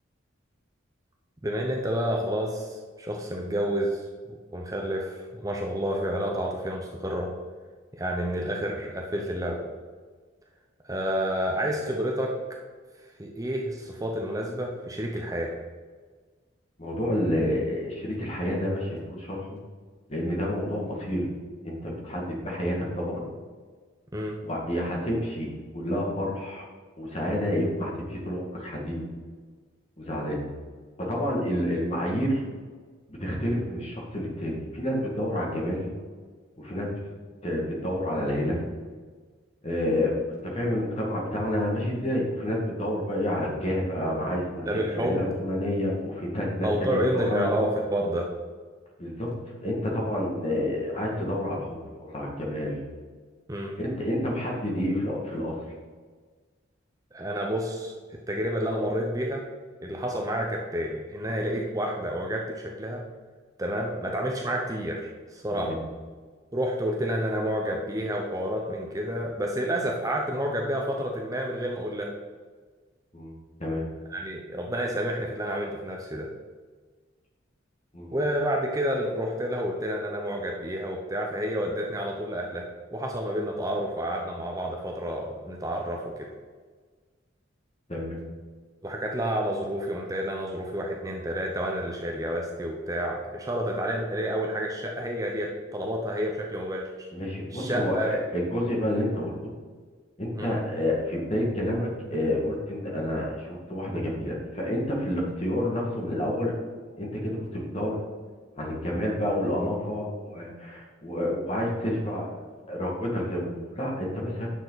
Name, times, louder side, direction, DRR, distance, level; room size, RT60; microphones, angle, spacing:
voice 1, 1.4-7.3 7.9-9.7 10.8-12.3 13.2-15.6 24.1-24.4 44.7-45.3 46.6-48.3 53.5-53.8 57.1-59.4 59.8-63.0 63.6-65.7 66.5-72.1 74.1-76.3 78.1-86.3 88.8-97.1 97.5-98.1 100.3-100.6, equal, 15° right, 0 dB, 0.7 m, -29 dB
voice 2, 16.8-19.4 20.1-21.3 21.6-23.2 24.4-25.5 25.7-26.6 27.0-29.1 30.0-30.4 31.0-32.4 33.1-35.8 36.6-37.0 37.4-38.6 39.6-40.2 40.5-44.7 44.9-47.7 49.0-49.3 49.6-52.8 53.8-55.6 65.5-65.8 73.1-73.3 73.6-73.9 77.9-78.1 87.9-88.2 97.1-99.5 100.2-106.5 107.0-108.0 108.6-114.5, left 1 dB, 30° left, -3 dB, 2.1 m, -29 dB
9.1 x 6.6 x 4.1 m, 1.5 s
head